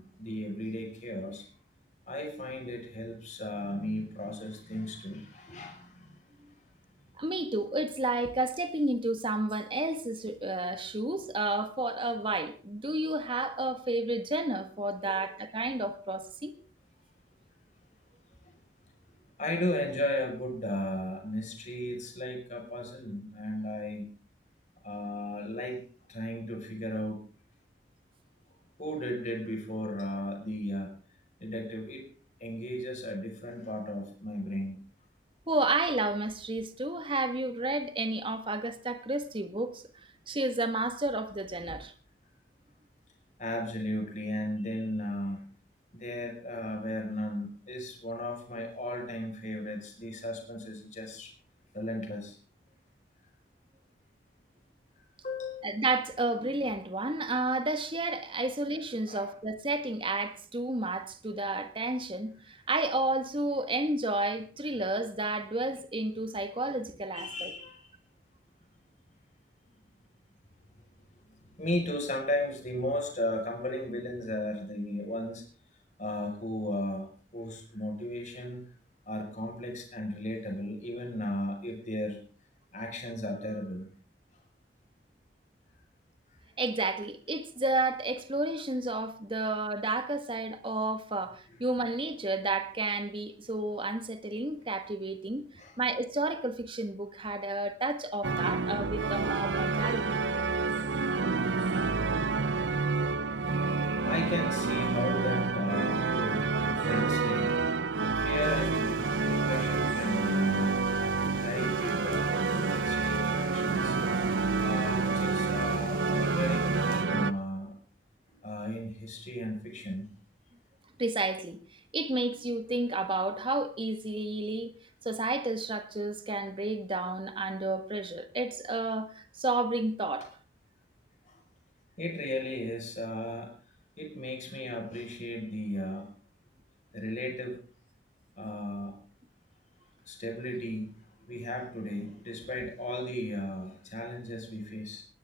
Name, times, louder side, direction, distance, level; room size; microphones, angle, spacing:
voice 1, 0.0-1.4 2.1-6.2 15.0-15.3 19.4-24.1 24.8-25.8 26.1-27.2 28.8-30.9 31.4-32.0 32.4-34.8 43.4-45.5 45.9-51.3 51.7-52.4 55.2-55.7 59.1-59.3 67.1-67.9 71.4-75.4 76.0-77.1 77.3-78.6 79.1-82.2 82.7-83.9 95.6-95.7 104.0-107.5 108.2-110.8 111.3-114.0 114.6-117.7 118.3-120.1 131.3-131.4 132.0-133.5 134.0-136.1 136.9-137.6 138.4-138.9 140.1-140.9 141.3-145.0, left 1 dB, 45° left, 5.2 m, -35 dB
voice 2, 7.2-16.5 35.5-39.8 40.3-41.9 55.6-67.5 86.6-95.4 95.8-100.2 121.0-124.7 125.0-130.3, right 2 dB, 30° right, 1.6 m, -31 dB
sound 1, 98.2-117.3, right 4 dB, 90° right, 0.7 m, -29 dB
sound 2, 108.4-117.0, right 4 dB, 50° right, 2.6 m, -46 dB
20.5 x 16.0 x 3.7 m
head